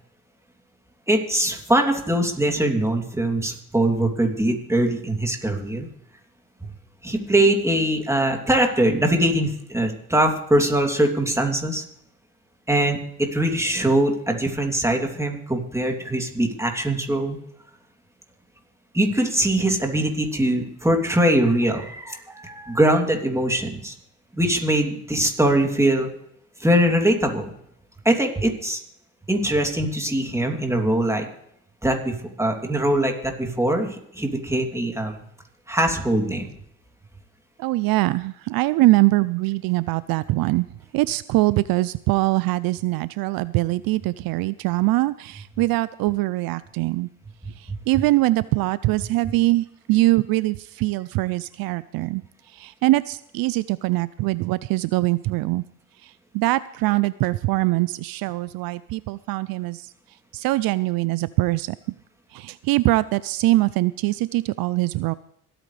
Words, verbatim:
It's one of those lesser known films Paul Walker did early in his career. He played a uh, character navigating uh, tough personal circumstances, and it really showed a different side of him compared to his big action role. You could see his ability to portray real, grounded emotions, which made this story feel very relatable. I think it's interesting to see him in a role like that before. Uh, in a role like that before, he he became a um, household name. Oh, yeah. I remember reading about that one. It's cool because Paul had this natural ability to carry drama without overreacting. Even when the plot was heavy, you really feel for his character. And it's easy to connect with what he's going through. That grounded performance shows why people found him as so genuine as a person. He brought that same authenticity to all his work.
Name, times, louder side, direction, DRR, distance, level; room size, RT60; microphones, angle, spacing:
voice 1, 1.1-5.9 7.0-11.8 12.7-17.4 18.9-23.9 24.3-26.1 26.6-27.5 28.0-28.8 29.3-31.3 31.8-35.2 35.7-36.5 47.7-47.8, right 1 dB, 10° right, 3 dB, 2.9 m, -22 dB
voice 2, 37.6-40.7 40.9-47.1 47.6-52.2 52.5-55.6 56.0-59.9 60.3-61.8 62.3-65.1, right 19 dB, 75° right, 17 dB, 0.5 m, -22 dB
26.5 x 9.1 x 3.3 m, 0.72 s
supercardioid pair, 80°, 36 cm